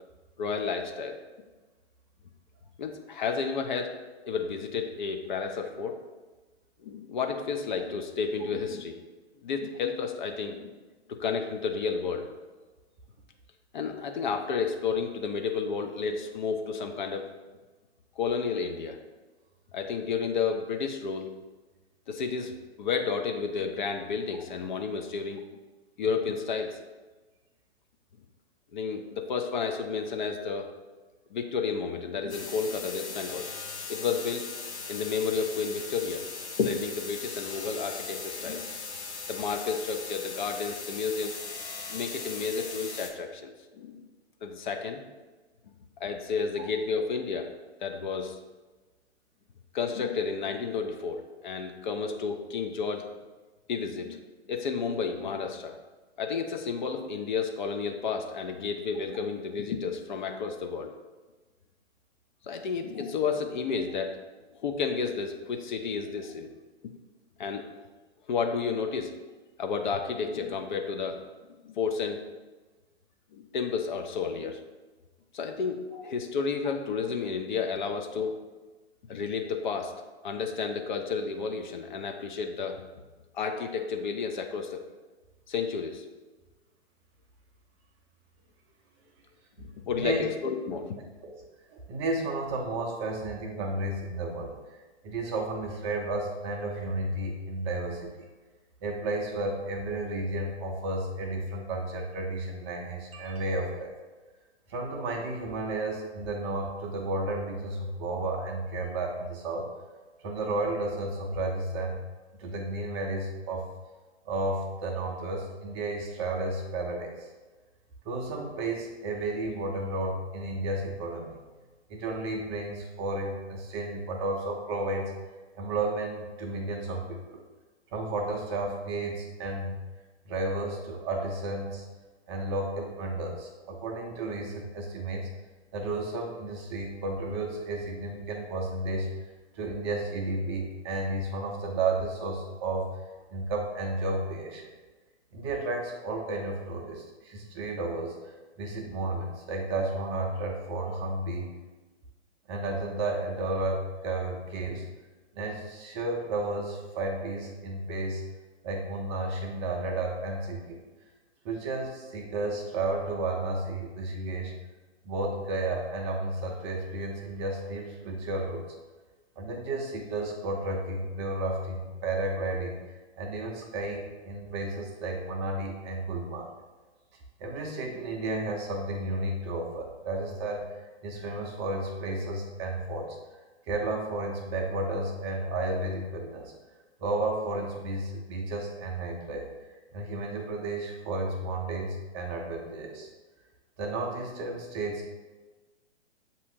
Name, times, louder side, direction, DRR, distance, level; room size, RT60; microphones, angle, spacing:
voice 1, 0.4-1.2 2.8-4.0 4.3-6.0 6.8-9.0 9.4-10.8 11.1-12.3 13.7-17.3 18.2-19.0 19.7-21.3 22.1-25.4 26.0-26.8 28.7-30.7 31.3-33.5 33.9-34.5 34.9-36.3 36.6-38.7 39.3-41.4 41.9-44.1 44.4-45.0 46.0-47.5 47.8-48.4 49.7-53.1 53.7-54.2 54.5-55.8 56.2-60.9 62.4-64.2 64.5-66.5 67.4-67.6 68.3-69.1 69.6-71.2 71.6-72.2 73.3-74.6 75.3-78.4 79.1-79.9 80.2-82.8 83.3-84.8 85.5-86.0 89.8-91.0, left 5 dB, 45° left, 5 dB, 0.5 m, -31 dB
sound 1, 32.3-43.1, left 4 dB, 80° left, 0.8 m, -39 dB
voice 2, 91.7-94.5 95.0-98.3 98.8-103.9 104.7-109.7 110.2-112.0 112.4-113.6 114.3-117.3 118.0-121.4 121.9-125.1 125.5-127.4 127.9-129.8 130.3-131.8 132.3-135.3 135.7-139.1 139.5-142.9 143.3-144.7 145.3-151.5 152.5-154.9 155.3-158.2 158.6-160.8 161.4-164.5 165.0-168.7 169.4-172.8 173.2-176.5 177.4-183.2 183.7-186.5 187.0-189.5 189.9-193.1 193.8-195.1, right 2 dB, 25° right, 1 dB, 0.5 m, -32 dB
7.2 x 2.8 x 2.6 m, 1.2 s
figure-of-eight pair, 120°, 34 cm